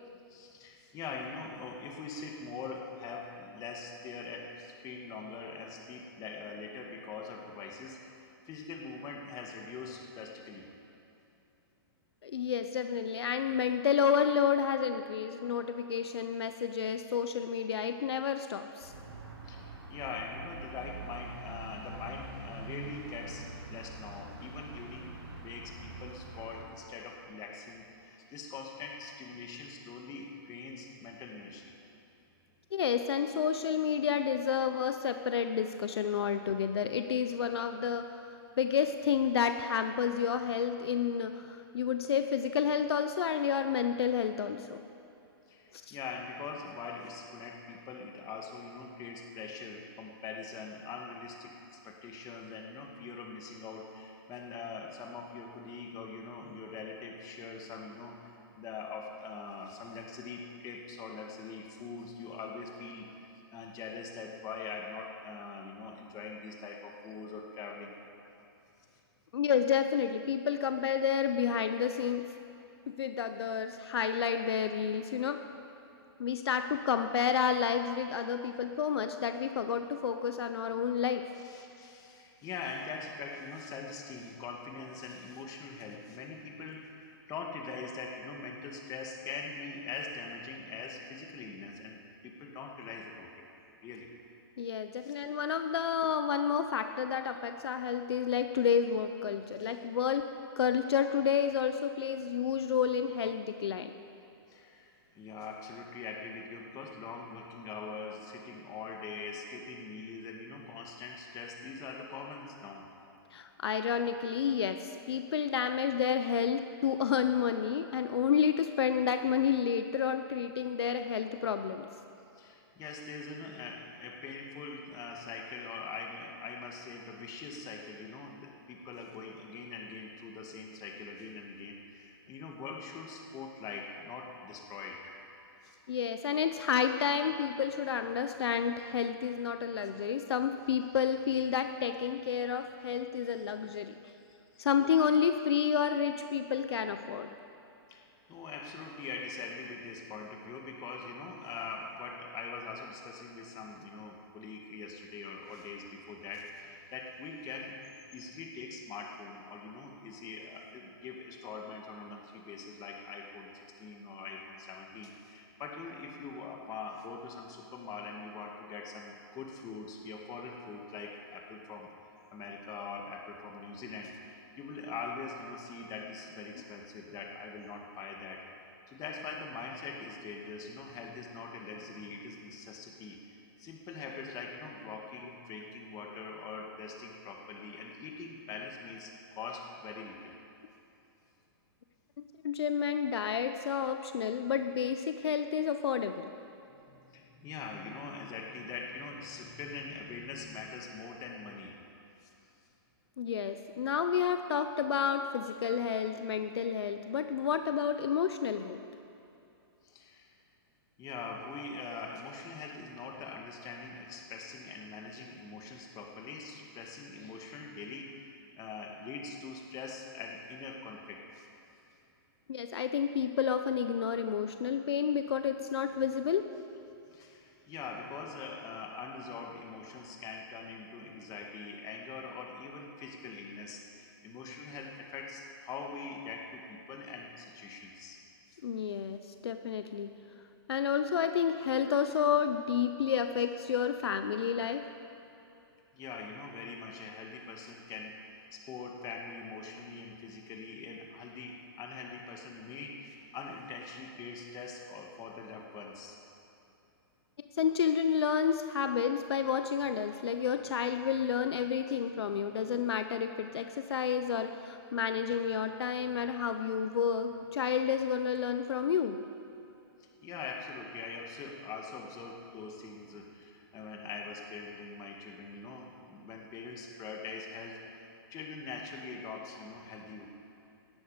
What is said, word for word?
Yeah, you know, uh, if we sit more, have less there, and screen longer, and sleep la- uh, later because of devices, physical movement has reduced drastically. Yes, definitely. And mental overload has increased. Notification, messages, social media, it never stops. Yeah, and you know, the right mind, uh, the mind uh, really gets rest now. Even during breaks, people scroll instead of relaxing. This constant stimulation slowly drains mental energy. Yes, and social media deserve a separate discussion altogether. It is one of the biggest thing that hampers your health in, you would say, physical health also and your mental health also. Yeah, and because while it's connect people, it also you know creates pressure, comparison, unrealistic expectations, and you know fear of missing out. When uh, some of your colleague or you know your relative share some you know the of uh, some luxury tips or luxury foods, you always feel uh, jealous that why I'm not uh, you know enjoying these type of foods or traveling. Yes, definitely. People compare their behind the scenes with others, highlight their reels, you know. We start to compare our lives with other people so much that we forgot to focus on our own life. Yeah, and that's affect you know self-esteem, confidence, and emotional health. Many people don't realize that you know mental stress can be as damaging as physical illness, and people don't realize about it. Really. Yeah, definitely. And one of the one more factor that affects our health is like today's work culture. Like work culture today is also plays huge role in health decline. Yeah, absolutely agree with you because long working hours, sitting all day, skipping meals, and you know constant stress. These are the commons now. Ironically, yes, people damage their health to earn money and only to spend that money later on treating their health problems. Yes, there's an, a, a painful uh, cycle, or I, mu- I must say, the vicious cycle. You know, that people are going again and again through the same cycle again and again. You know, work should support life, not destroy it. Yes, and it's high time people should understand health is not a luxury. Some people feel that taking care of health is a luxury, something only free or rich people can afford. No, absolutely, I disagree with this point of view because you know uh, what I was also discussing with some you know colleague yesterday or, or days before that that we can easily take smartphone or you know easy uh, give installments on a monthly basis like iPhone sixteen or iPhone seventeen. But you know if you uh, uh, go to some supermarket and you want to get some good fruits, your foreign fruits like apple from America or apple from New Zealand, you will always you know see that this is very expensive, that I will not buy that. So that's why the mindset is dangerous. You know health is not a luxury, it is necessity. Simple habits like you know walking, drinking water, or resting properly and eating balanced meals cost very little. Expensive gym and diets are optional, but basic health is affordable. Yeah, you know exactly that. You know discipline and awareness matters more than money. Yes, now we have talked about physical health, mental health, but what about emotional health? Yeah, we uh, emotional health is not the understanding, expressing, and managing emotions properly. Suppressing emotion daily uh, leads to stress and inner conflict. Yes, I think people often ignore emotional pain because it's not visible. Yeah, because uh, uh, unresolved emotions can turn into anxiety, anger, or even physical illness. Emotional health affects how we react to people and situations. Yes, definitely. And also, I think health also deeply affects your family life. Yeah, you know, very much a healthy person can support family emotionally and physically. An healthy, unhealthy person may unintentionally create stress or for the loved ones. Yes, and children learns habits by watching adults. Like your child will learn everything from you. Doesn't matter if it's exercise or managing your time or how you work. Child is gonna learn from you. Yeah, absolutely. I also, also observed those things uh, when I was parenting my children. You know, when parents prioritize health, children naturally adopt, you know, healthy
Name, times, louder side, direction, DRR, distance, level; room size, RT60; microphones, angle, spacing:
voice 1, 0.3-10.7 19.4-25.1 25.4-31.7 45.5-67.9 81.4-93.4 93.8-94.1 95.0-95.2 99.6-99.9 104.5-112.9 122.3-135.2 135.6-135.8 139.8-139.9 143.3-143.4 144.3-144.7 147.9-157.8 158.1-171.9 172.3-178.4 178.9-190.3 196.7-201.7 202.2-202.3 209.8-210.3 211.0-221.5 227.1-238.2 238.5-238.6 245.9-256.2 270.0-280.3, left 5 dB, 25° left, 1 dB, 2.3 m, -43 dB
voice 2, 12.2-18.9 32.7-38.2 38.6-44.8 45.7-46.0 69.3-72.3 73.0-75.4 76.2-81.2 94.6-104.0 113.3-121.9 135.9-143.9 144.6-147.3 192.4-196.3 203.2-208.8 222.5-226.5 238.6-240.1 240.7-244.8 257.6-269.2, left 8 dB, 75° left, 8 dB, 0.8 m, -30 dB
sound 1, 18.8-26.6, right 3 dB, 85° right, 4.8 m, -44 dB
18.5 x 13.5 x 5.2 m, 2.8 s
hypercardioid pair, 135°, 13 cm